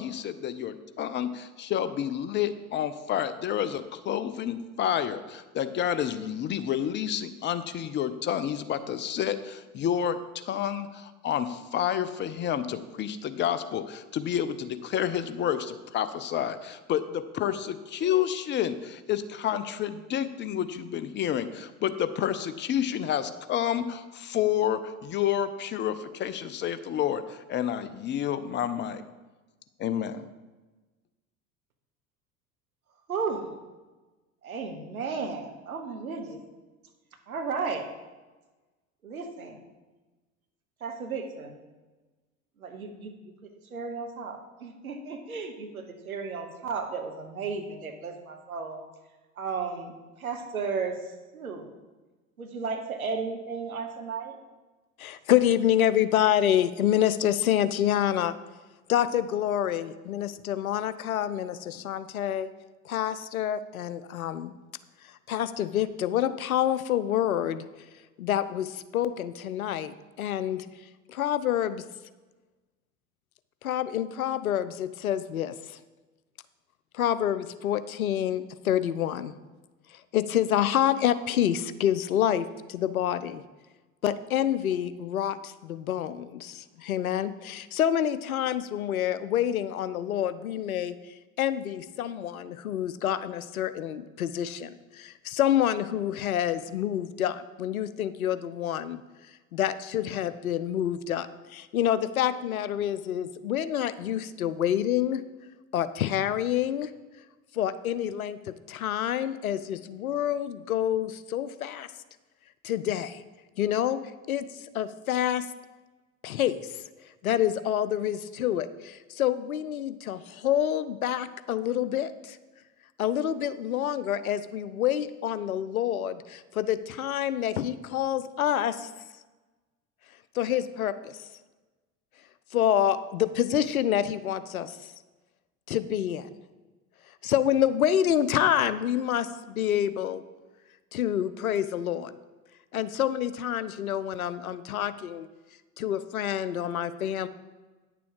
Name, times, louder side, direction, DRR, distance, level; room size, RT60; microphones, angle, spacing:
voice 1, 0.0-29.0 29.8-30.3, left 10 dB, 25° left, 12 dB, 0.5 m, -29 dB
voice 2, 33.1-33.5 34.4-36.4 37.3-37.9 39.0-39.6 40.8-41.6 42.6-43.3 43.7-48.8 49.4-49.9 50.2-51.0 51.3-51.7 52.4-54.3, right 5 dB, 80° right, 5 dB, 1.2 m, -34 dB
voice 3, 55.0-58.3 58.9-62.5 62.9-64.5 65.0-67.7 68.2-70.7 71.1-71.8 73.6-75.8 76.9-79.3 80.1-83.4 84.0-90.9 91.4-99.0 99.5-105.2 105.7-106.9 107.5-111.9 112.6-113.2 113.6-114.0 114.3-115.5 116.2-116.8 117.2-122.4 123.0-128.9 130.3-131.2 132.5-134.9 135.7-136.3 137.2-140.2 140.9-142.1 142.7-145.3 145.8-147.3, left 11 dB, 80° left, 14 dB, 0.6 m, -27 dB
9.6 x 6.9 x 4.8 m, 1.2 s
figure-of-eight pair, 70°, 42 cm